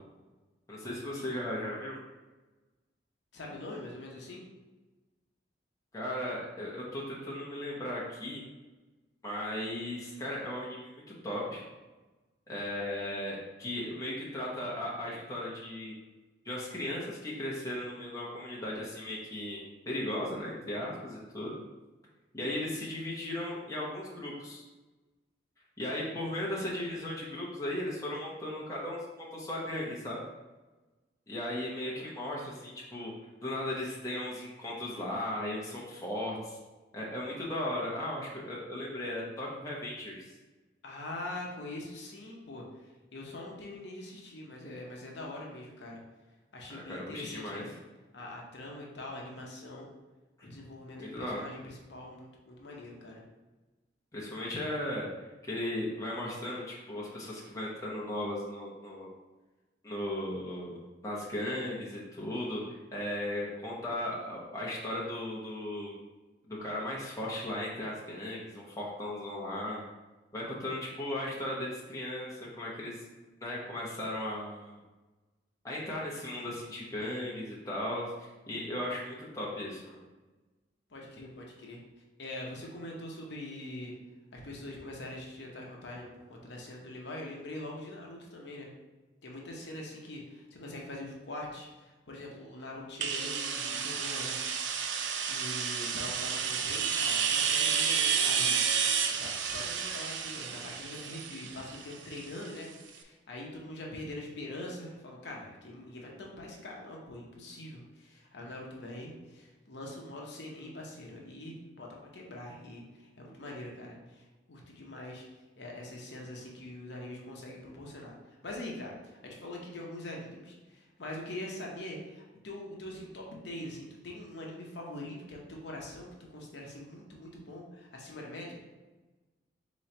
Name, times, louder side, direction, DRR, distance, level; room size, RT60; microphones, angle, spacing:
voice 1, 0.7-2.0 5.9-8.4 9.2-10.9 11.2-11.6 12.5-15.9 16.4-21.6 22.3-24.6 25.8-30.2 31.3-33.1 33.4-36.6 36.9-40.3 46.7-47.6 50.4-50.5 50.9-51.4 54.1-55.1 55.4-59.1 59.8-60.8 61.0-62.6 62.9-65.9 66.5-69.8 70.3-73.0 73.4-74.8 75.6-80.0, left 1 dB, 15° left, -4 dB, 0.8 m, -36 dB
voice 2, 3.3-4.4 40.8-46.0 46.5-47.8 48.1-49.9 50.4-53.2 80.9-81.8 82.2-83.9 84.3-88.7 89.2-94.4 95.3-115.3 115.6-128.6, left 1 dB, 65° left, -1 dB, 0.8 m, -43 dB
sound 1, 93.0-102.6, right 7 dB, 70° right, 0.4 m, -31 dB
3.9 x 3.1 x 4.3 m, 1.2 s
head